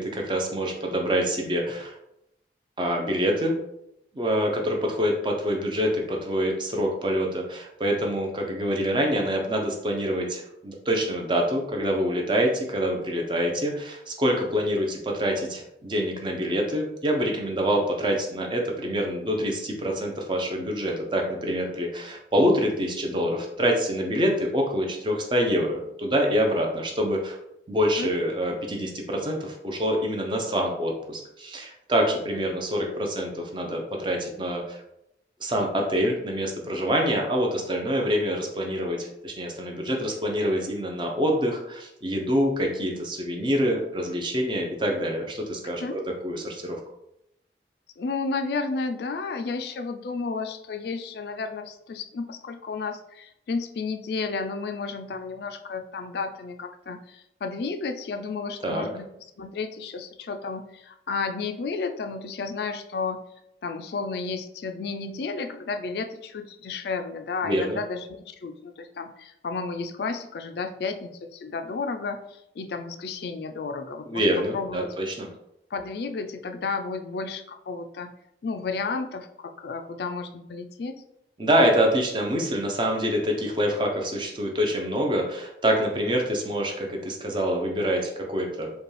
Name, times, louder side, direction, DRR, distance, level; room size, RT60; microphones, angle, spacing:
voice 1, 0.0-2.0 2.8-3.5 4.1-27.4 27.7-34.8 35.4-46.8 58.6-58.9 67.4-67.8 74.1-75.3 81.4-88.7, equal, 25° right, 1 dB, 0.6 m, -26 dB
voice 2, 48.0-59.1 59.4-63.2 63.6-74.2 74.5-74.9 75.7-78.1 78.4-81.0, left 4 dB, 65° left, 7 dB, 0.3 m, -32 dB
5.0 x 2.3 x 3.1 m, 0.81 s
head